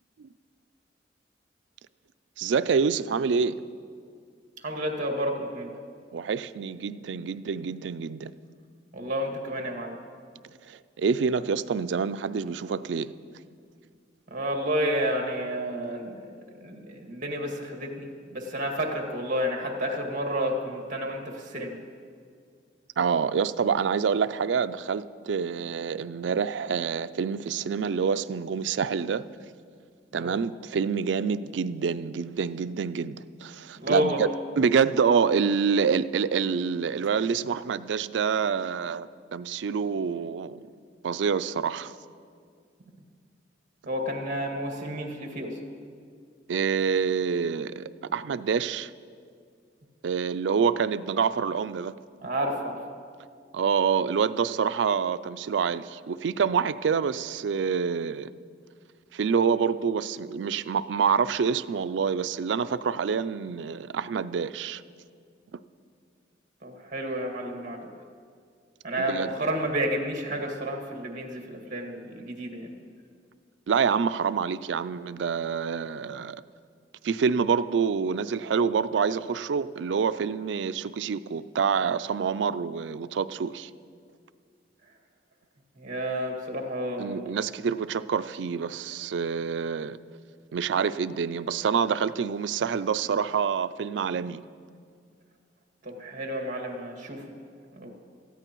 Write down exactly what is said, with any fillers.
ازيك يا يوسف عامل ايه؟ الحمد لله، انت اخبارك يا محمد؟ وحشني جدا جدا جدا جدا. والله وانت كمان يا معلم. ايه فينك يا اسطى؟ من زمان محدش بيشوفك ليه؟ آه والله يعني آه، الدنيا بس خدتني، بس انا فاكرك والله، يعني حتى اخر مره كنت انا وانت في السينما. اه يا اسطى بقى انا عايز اقول لك حاجه. دخلت آه، امبارح آه، فيلم في السينما اللي هو اسمه نجوم الساحل ده. اه. تمام، فيلم جامد جدا جدا جدا جدا. لا لا بجد والله. بجد اه ال ال ال ال الولد اللي اسمه احمد داش ده تمثيله فظيع الصراحه. هو كان ممثل مين في اللي فيه اصلا؟ آه، احمد داش، آه، اللي هو كان ابن جعفر العمدة ده. عارف عارف. اه الواد ده الصراحة تمثيله عالي، وفي كام واحد كده بس آه، في اللي هو برضه، بس مش ما ما اعرفش اسمه والله، بس اللي انا فاكره حاليا آه، احمد داش. طب حلو يا معلم معاك. انا بجد. مؤخرا ما بيعجبنيش حاجه الصراحه في اللي بينزل في الافلام الجديده يعني. لا يا عم حرام عليك يا عم، ده آه، في فيلم برضه نازل حلو برضه عايز اخشه، اللي هو فيلم سوكي سيكو بتاع عصام عمر و- وطه دسوقي. يا بصراحه. ناس كتير بتشكر فيه، بس آه، مش عارف ايه الدنيا، بس انا دخلت نجوم الساحل ده الصراحة فيلم عالمي. طب حلو يا معلم، هشوفه.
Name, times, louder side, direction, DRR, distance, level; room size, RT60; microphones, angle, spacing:
voice 1, 2.4-3.6 6.1-8.3 10.6-13.1 23.0-29.3 30.1-34.3 34.6-40.7 41.0-41.9 46.5-48.9 50.0-51.9 53.5-58.3 59.1-64.8 65.5-65.6 69.0-69.3 73.7-76.4 77.0-83.7 87.0-90.0 90.5-94.4, right 6 dB, 80° right, 14 dB, 0.4 m, -27 dB
voice 2, 4.6-5.7 8.9-10.0 14.3-16.3 16.6-21.8 30.1-30.4 33.8-34.2 43.9-45.6 52.2-52.8 66.6-67.8 68.8-72.7 85.8-87.3 95.8-97.2 97.7-97.9, equal, 45° right, 1 dB, 1.9 m, -30 dB
19.0 x 14.0 x 3.0 m, 2.2 s
head